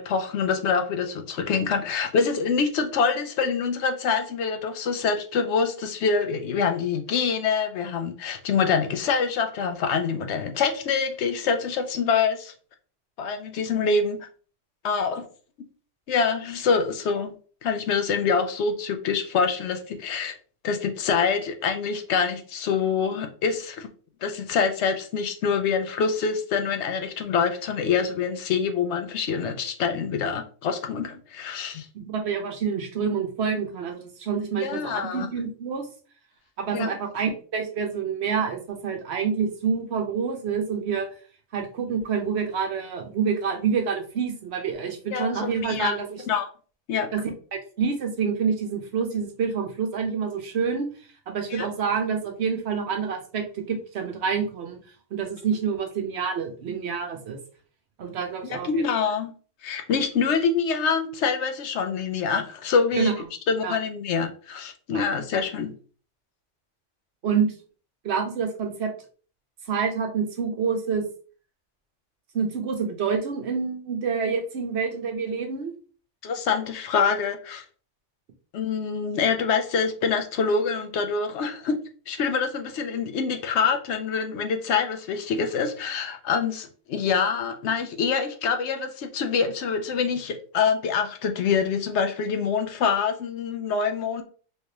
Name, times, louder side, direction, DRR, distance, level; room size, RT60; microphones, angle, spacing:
voice 1, 0.0-12.5 13.2-14.2 14.8-15.3 16.1-17.3 17.6-20.3 20.6-23.9 24.2-31.9 34.6-35.3 36.7-37.0 45.1-45.9 46.3-46.5 46.9-47.1 51.5-51.7 58.4-59.3 59.6-63.1 63.5-65.7 76.2-77.6 78.5-81.8 82.1-94.2, left 5 dB, 70° left, 6 dB, 0.8 m, -25 dB
voice 2, 31.9-35.8 36.6-41.1 41.5-46.1 47.1-47.2 47.5-50.9 51.3-54.8 55.1-57.4 58.0-59.1 62.9-63.1 63.6-63.7 64.9-65.0 67.2-67.5 68.0-68.9 69.7-71.0 72.3-75.7, right 6 dB, 65° right, 4 dB, 1.0 m, -27 dB
3.2 x 3.2 x 2.8 m, 0.40 s
omnidirectional pair, 1.3 m